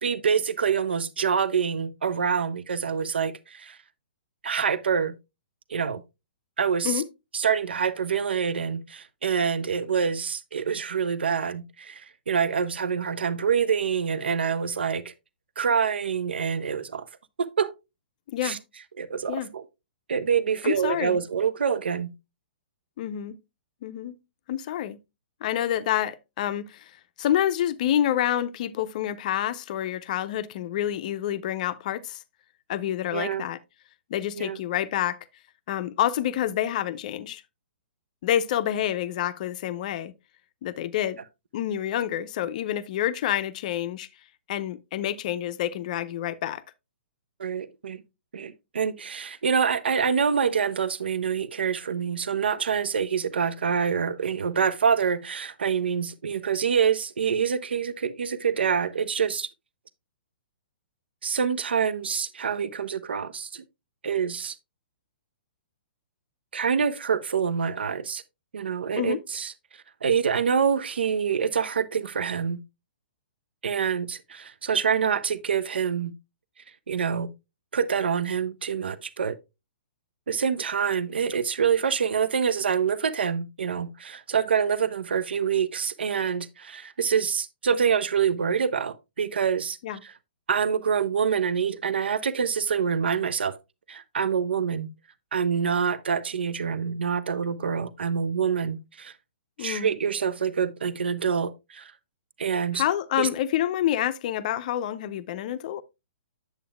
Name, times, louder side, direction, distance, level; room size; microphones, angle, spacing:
voice 1, 0.0-3.8 4.4-5.1 5.7-6.0 6.6-7.0 7.3-15.1 15.6-17.1 17.4-17.7 18.4-18.6 19.0-19.6 20.1-22.1 33.1-33.4 34.4-34.6 47.4-48.0 48.3-59.5 61.2-63.6 64.0-64.6 66.5-68.2 68.5-69.5 70.0-72.6 73.6-76.1 76.9-77.3 77.7-79.4 80.3-90.1 90.5-93.6 93.9-94.9 95.3-99.1 99.6-101.9 102.4-102.8 103.2-103.3, right 7 dB, 70° right, 0.6 m, -26 dB
voice 2, 18.3-18.6 19.3-19.5 20.6-21.2 23.0-23.4 23.8-24.1 24.5-25.0 25.4-26.9 27.2-32.2 32.7-33.6 34.1-35.2 35.7-37.4 38.2-40.1 40.6-41.2 41.5-44.1 44.5-46.6 69.0-69.2 89.8-90.0 99.6-99.9 102.7-105.8, left 11 dB, 45° left, 0.5 m, -28 dB
8.4 x 7.8 x 2.3 m
figure-of-eight pair, 120°, 6 cm